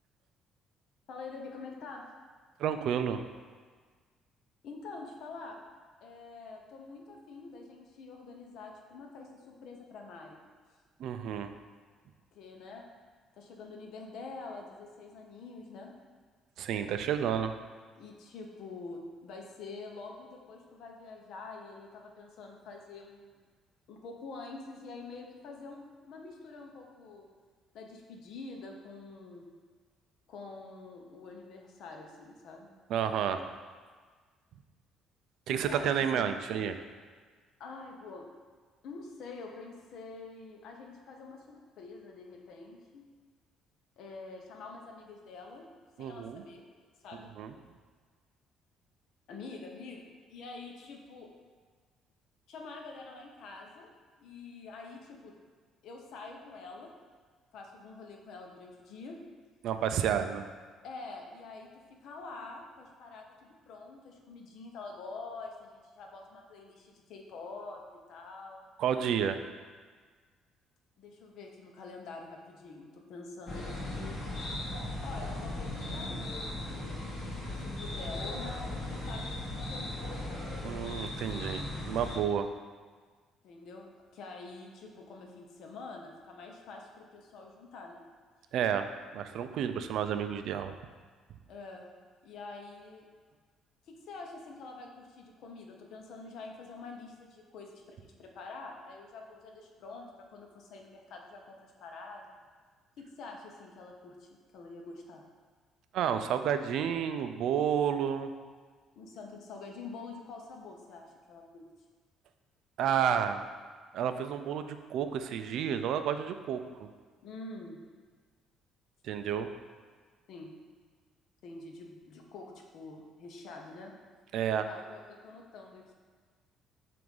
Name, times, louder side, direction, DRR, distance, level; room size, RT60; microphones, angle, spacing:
voice 1, 1.1-2.1 4.6-5.6 6.0-10.4 12.3-12.8 13.3-15.9 17.9-23.4 23.9-27.3 27.7-29.5 30.3-32.7 35.5-36.2 37.6-38.3 38.8-43.0 44.0-45.7 46.0-46.7 47.0-47.3 49.3-50.0 50.3-51.3 52.5-53.9 54.2-55.3 55.8-56.9 57.5-59.2 60.8-63.3 63.7-67.8 68.1-68.6 71.0-74.2 75.0-77.0 77.4-80.1 83.4-83.9 84.1-88.1 91.5-91.9 92.2-93.0 93.9-102.3 103.0-105.2 109.0-111.7 117.2-117.8 120.3-120.5 121.4-123.9 124.6-125.9, left 3 dB, 60° left, 1 dB, 0.8 m, -46 dB
voice 2, 2.6-3.2 11.0-11.5 16.6-17.5 32.9-33.4 35.5-36.8 46.0-46.4 47.4-47.5 59.6-60.4 68.8-69.4 80.6-82.5 88.5-88.9 89.1-90.7 105.9-108.3 112.8-113.4 113.9-116.9 119.0-119.5 124.3-124.7, right 8 dB, 60° right, 9 dB, 0.4 m, -30 dB
sound 1, 73.5-82.2, left 1 dB, 35° left, 1.5 m, -37 dB
7.7 x 2.6 x 5.3 m, 1.5 s
cardioid pair, 165°, 0 cm